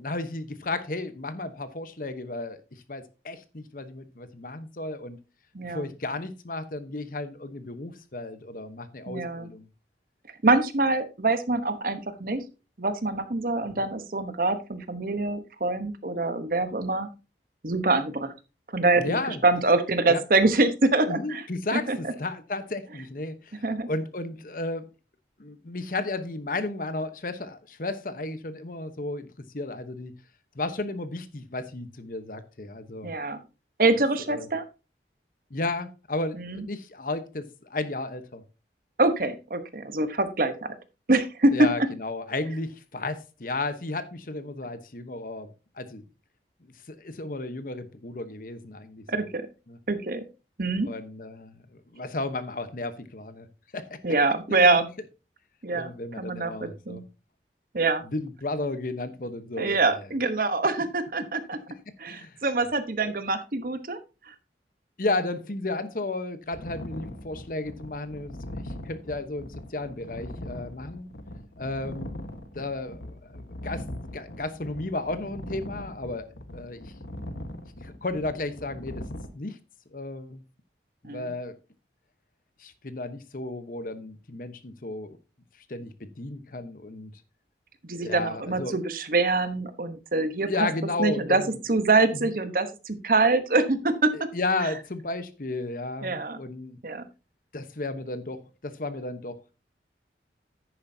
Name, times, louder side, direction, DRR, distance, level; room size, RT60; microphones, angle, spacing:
voice 1, 0.0-5.2 5.7-9.7 13.6-13.8 19.0-19.4 20.1-20.2 21.1-24.9 25.4-29.3 29.5-30.1 30.5-33.1 34.2-34.5 35.5-38.4 41.5-45.5 45.7-46.0 46.6-49.3 49.7-49.8 50.8-53.5 53.7-54.0 54.5-54.8 55.7-57.0 58.0-60.1 62.1-62.4 63.0-63.1 65.0-71.1 71.6-72.2 72.5-73.8 74.1-76.3 76.5-76.9 77.8-79.0 79.3-79.6 79.9-80.4 81.0-81.6 82.6-85.2 85.7-87.1 88.0-88.8 90.5-91.6 92.1-92.3 94.1-96.8 97.5-99.5, left 2 dB, 50° left, 11 dB, 1.0 m, -33 dB
voice 2, 9.1-9.5 10.4-12.4 12.8-17.1 17.6-18.3 18.7-21.4 21.7-22.0 23.6-23.9 33.0-33.4 33.8-34.6 36.3-36.6 39.0-40.7 41.1-41.7 49.1-49.5 49.9-50.2 50.6-50.9 54.0-54.9 55.6-55.9 56.2-57.0 57.7-58.0 59.6-61.6 62.0-64.0 81.0-81.3 87.9-90.7 91.0-91.4 91.7-94.1 96.0-96.4 96.8-97.0, right 3 dB, 50° right, 10 dB, 1.0 m, -24 dB
sound 1, 66.5-79.3, left 1 dB, 80° left, 1.3 m, -40 dB
10.0 x 9.4 x 2.8 m, 0.30 s
head